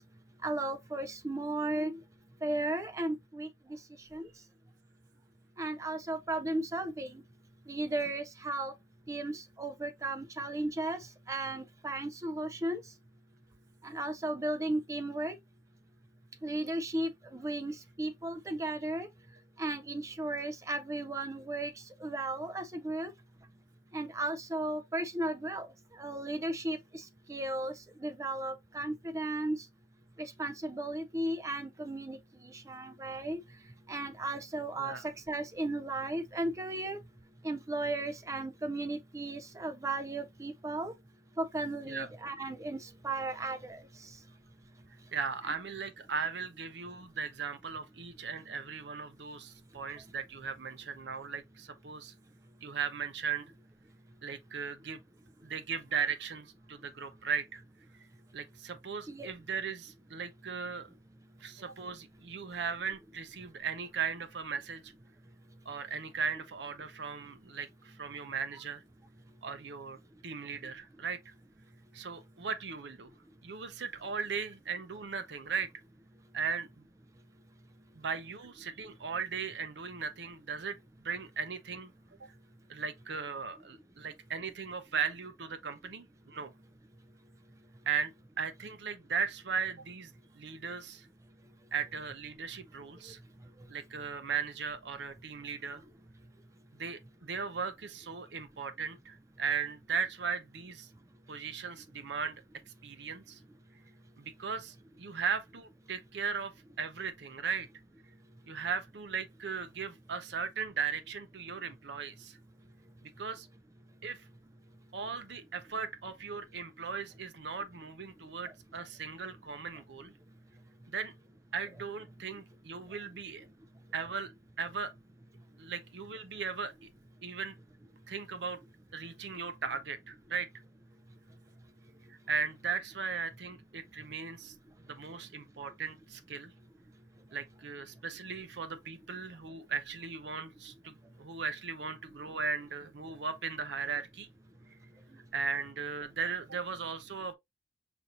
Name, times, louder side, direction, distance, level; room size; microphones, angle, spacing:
voice 1, 0.4-2.0 2.4-3.5 4.1-4.3 5.6-7.1 7.7-8.7 9.1-11.0 11.3-12.8 13.8-15.3 16.4-19.1 19.6-21.7 22.0-23.1 23.9-25.7 26.0-27.7 28.0-29.6 30.2-32.2 32.7-33.4 33.9-37.0 37.4-40.9 41.4-43.8 59.1-59.3, right 2 dB, 15° right, 0.3 m, -35 dB
voice 2, 45.1-52.1 52.6-53.5 54.2-55.0 55.4-57.6 58.3-60.9 61.4-64.9 65.7-68.8 69.4-70.0 70.2-71.3 71.9-73.1 73.4-75.7 76.3-76.8 77.9-81.9 82.7-86.5 87.9-88.1 88.4-91.1 91.7-93.2 93.7-95.8 96.8-100.9 101.3-102.4 102.8-103.4 104.2-107.7 108.5-112.4 113.0-113.5 114.0-114.2 114.9-120.1 120.9-121.1 121.5-123.5 123.9-124.3 124.6-124.9 125.6-126.9 127.2-127.5 128.1-128.6 128.9-130.5 132.3-134.6 134.9-136.5 137.3-144.3 145.3-147.3, right 6 dB, 80° right, 0.6 m, -37 dB
5.8 x 2.6 x 2.5 m
head